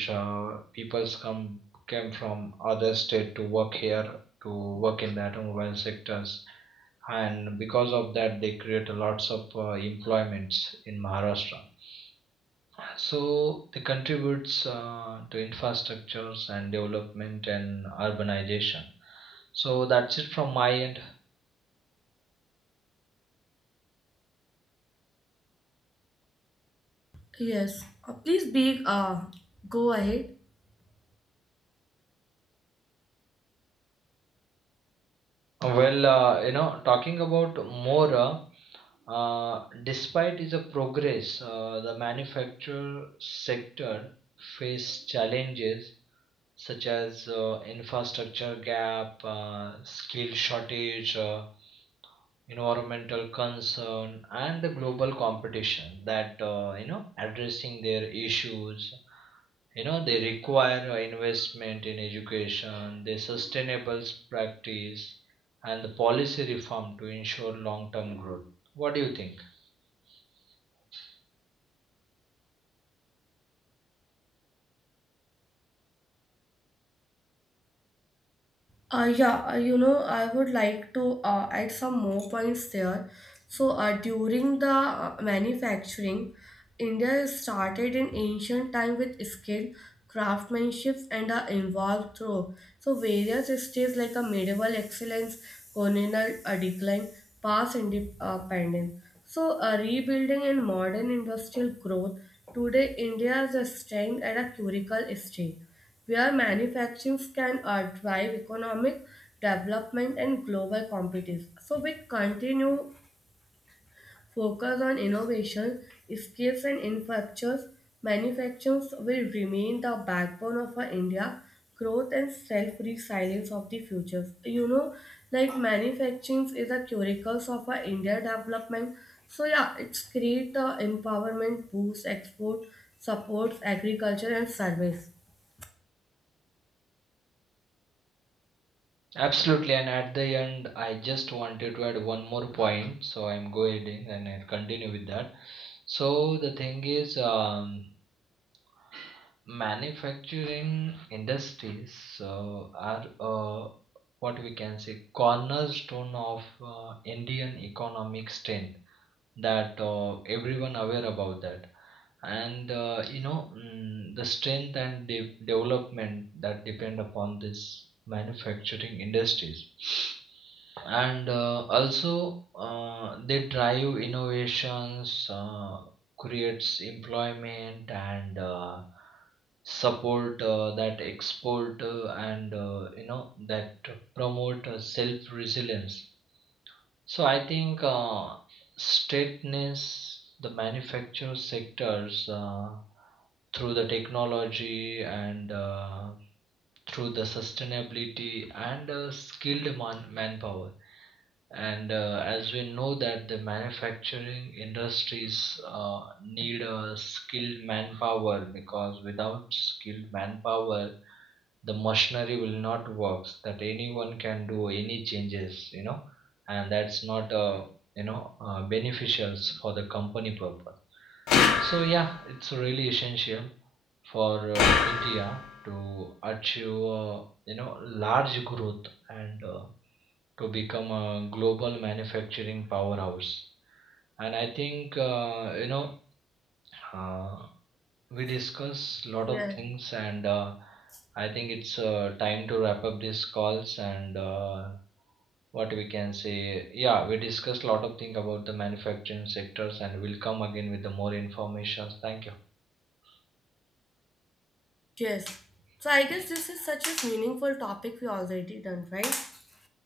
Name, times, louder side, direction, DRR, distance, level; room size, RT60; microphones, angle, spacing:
voice 1, 0.0-1.6 1.9-6.6 7.0-12.1 12.7-21.1 35.6-44.1 44.4-45.9 46.6-51.8 52.5-59.3 59.7-65.1 65.6-68.4 68.8-69.5 70.1-70.2 70.9-71.1 139.1-147.8 148.9-153.7 154.2-158.7 159.4-175.8 176.2-179.2 179.6-186.0 187.1-193.1 193.5-196.1 196.9-201.1 201.5-211.3 211.6-216.0 216.5-217.7 218.0-220.6 221.0-221.2 221.6-223.5 224.0-228.8 229.1-229.7 230.4-233.4 234.2-235.9 236.7-237.5 238.1-240.8 241.1-244.8 245.5-252.3, right 6 dB, 75° right, 7 dB, 0.6 m, -31 dB
voice 2, 27.3-29.3 29.7-30.3 78.9-97.1 97.4-98.9 99.3-102.2 102.5-105.6 106.1-111.4 111.7-112.9 114.0-117.7 118.0-121.4 121.8-135.0 239.3-239.6 255.0-255.4 255.8-259.3, equal, 5° left, 6 dB, 0.6 m, -29 dB
sound 1, 221.3-222.2 224.5-225.5, left 6 dB, 90° left, 0.5 m, -25 dB
3.2 x 2.1 x 3.9 m, 0.40 s
cardioid pair, 90°, 0 cm